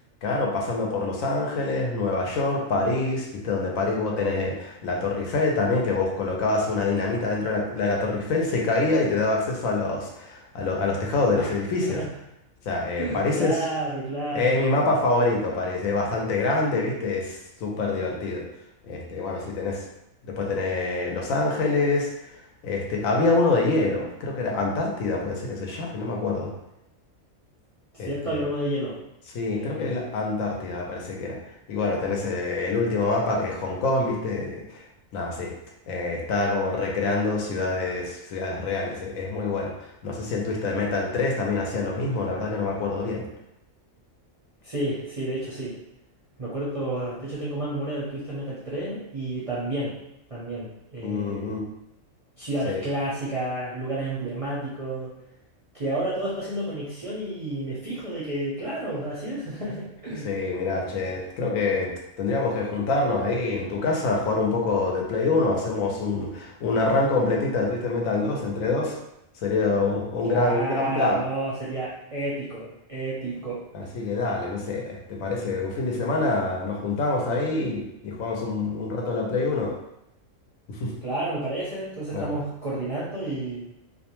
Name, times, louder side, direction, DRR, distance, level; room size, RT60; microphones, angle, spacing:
voice 1, 0.2-12.0 12.7-13.6 14.3-18.4 18.8-19.8 20.2-22.1 22.6-26.5 28.0-28.4 29.3-31.4 31.7-34.8 35.1-35.5 35.9-39.7 40.0-43.3 51.0-51.6 52.6-52.8 60.2-69.0 69.4-71.2 73.7-79.7 80.7-80.9 82.1-82.3, left 3 dB, 85° left, 0 dB, 1.0 m, -26 dB
voice 2, 13.0-14.5 27.9-29.0 29.5-30.0 44.6-45.8 46.4-50.0 50.3-51.4 52.4-55.1 55.7-60.3 70.3-73.6 81.0-83.6, right 1 dB, 45° right, -8 dB, 0.4 m, -30 dB
2.5 x 2.2 x 2.9 m, 0.84 s
omnidirectional pair, 1.4 m